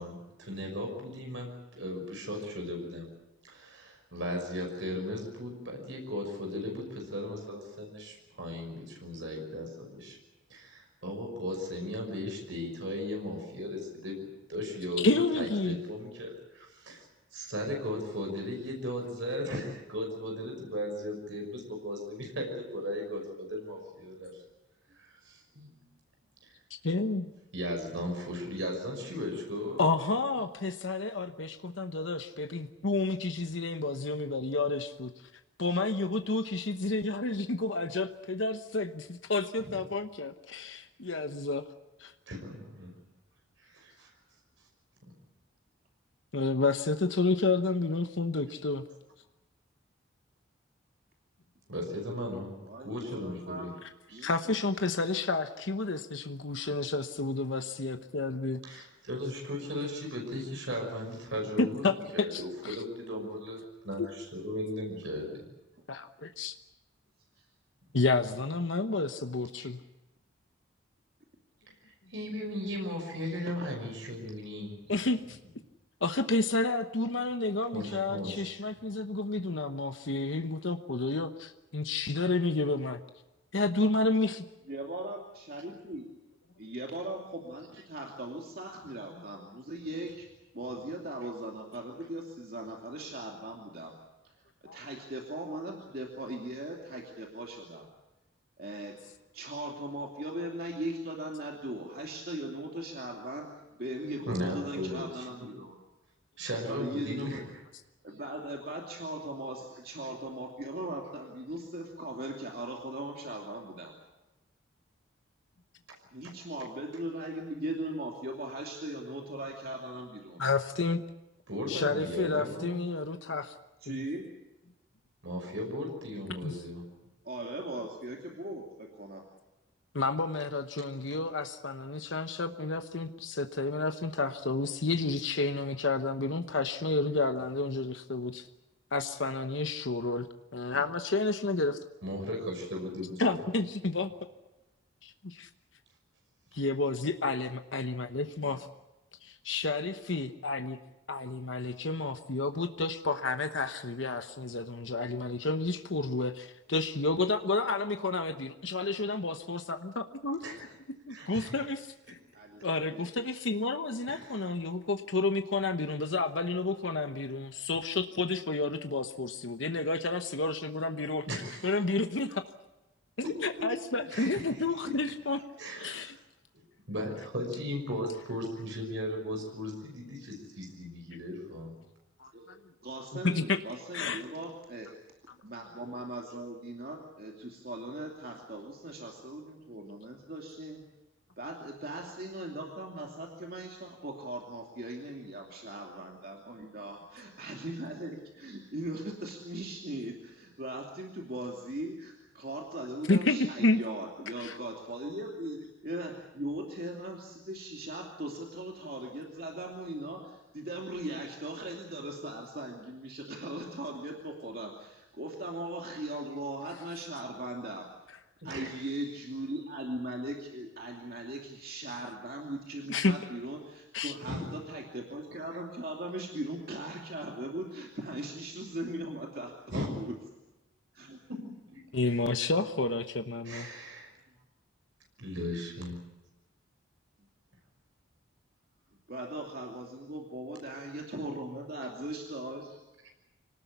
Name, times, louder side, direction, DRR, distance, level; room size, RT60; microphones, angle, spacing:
voice 1, 0.0-3.1 3.4-10.2 10.5-17.1 17.3-24.4 24.9-25.7 27.5-29.9 39.6-39.8 42.3-43.0 43.6-44.1 51.7-52.5 52.8-53.7 54.1-54.2 58.6-65.4 69.5-69.7 72.1-74.9 77.7-78.5 104.1-105.3 106.4-107.4 108.1-108.2 121.5-122.8 125.2-126.9 142.0-143.3 160.4-160.6 161.1-161.5 164.1-164.4 171.3-171.7 173.2-173.7 174.1-174.6 175.4-176.1 176.9-181.7 218.4-218.8 224.2-224.5 229.7-229.9 231.3-231.8 233.4-234.1 235.2-236.0, left 1 dB, 90° right, 2 dB, 6.1 m, -37 dB
voice 2, 15.0-15.8 26.8-27.3 29.8-35.1 35.6-41.6 42.0-42.1 46.3-48.8 54.2-58.9 61.6-62.8 65.9-66.5 67.9-69.8 74.9-75.4 76.0-83.0 83.5-84.4 94.7-94.8 120.4-121.0 121.7-123.5 123.9-124.0 126.4-126.5 129.9-138.5 138.9-140.3 140.5-141.8 143.2-144.1 145.0-145.5 146.5-148.7 149.5-150.8 151.1-160.4 161.1-162.2 162.6-172.4 173.4-175.4 175.8-176.2 182.2-182.3 183.1-183.6 183.9-184.2 203.1-203.8 204.4-204.5 222.9-223.1 223.9-224.1 231.9-233.7, left 3 dB, 90° left, 8 dB, 1.1 m, -30 dB
voice 3, 52.6-53.7 54.1-54.3 67.4-67.5 84.7-86.1 86.6-90.3 90.5-94.0 94.2-94.3 94.7-97.8 98.6-99.0 99.3-103.5 103.8-105.8 106.6-107.5 108.0-113.9 116.1-120.4 123.8-124.3 127.2-129.2 162.3-163.4 182.3-182.5 182.8-184.9 185.4-190.8 191.4-217.9 218.4-230.1 230.9-231.2 232.0-232.2 238.9-242.8, right 1 dB, 50° right, 1 dB, 2.7 m, -39 dB
26.0 x 19.0 x 8.2 m, 1.0 s
head